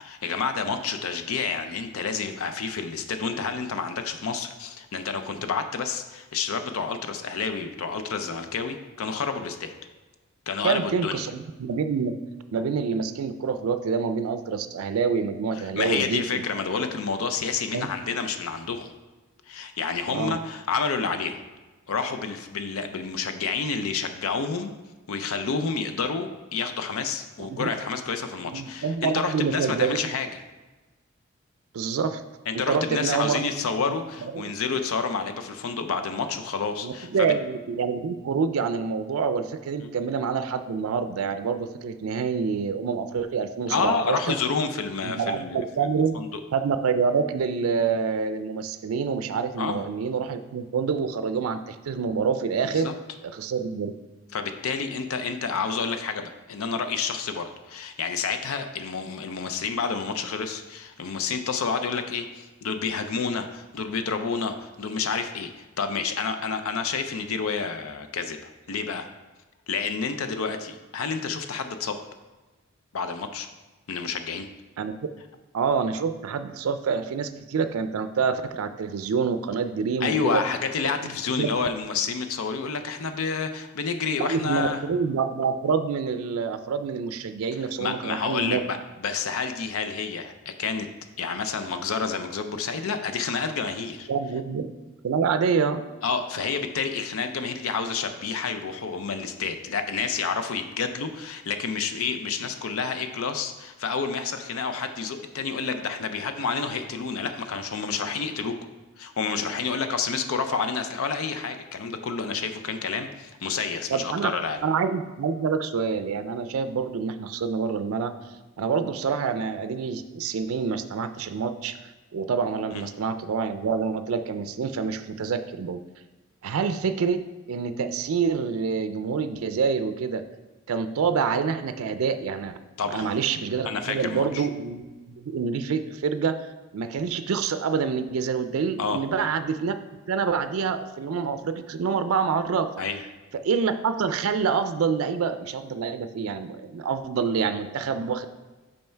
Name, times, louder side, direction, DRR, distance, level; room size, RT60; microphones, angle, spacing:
voice 1, 0.0-9.7 10.5-11.2 15.7-18.9 19.5-21.4 21.9-24.7 25.1-30.4 32.5-37.1 39.8-39.9 43.7-46.4 49.6-49.8 52.6-52.9 54.3-69.0 69.7-72.0 72.9-73.5 73.9-74.5 80.0-84.8 87.8-90.9 91.2-94.1 96.0-108.6 109.0-114.6 122.7-122.8 132.8-133.1 133.6-134.5 138.8-139.0 142.8-143.0, left 5 dB, 90° left, 8 dB, 0.5 m, -29 dB
voice 2, 10.6-12.2 12.5-16.4 17.7-17.9 20.1-20.4 27.4-27.7 28.5-30.0 31.7-32.2 32.7-33.7 34.2-34.5 36.8-44.4 45.0-46.1 46.5-52.9 53.2-53.9 74.8-74.9 75.5-80.4 81.4-81.5 84.2-88.6 94.1-94.7 95.0-95.8 113.9-114.3 114.6-118.1 118.6-121.8 122.1-125.8 126.4-130.2 130.7-132.6 132.9-136.4 136.7-139.7 140.1-142.7 143.4-148.3, right 5 dB, 90° right, 10 dB, 0.4 m, -27 dB
5.5 x 5.5 x 4.5 m, 1.2 s
head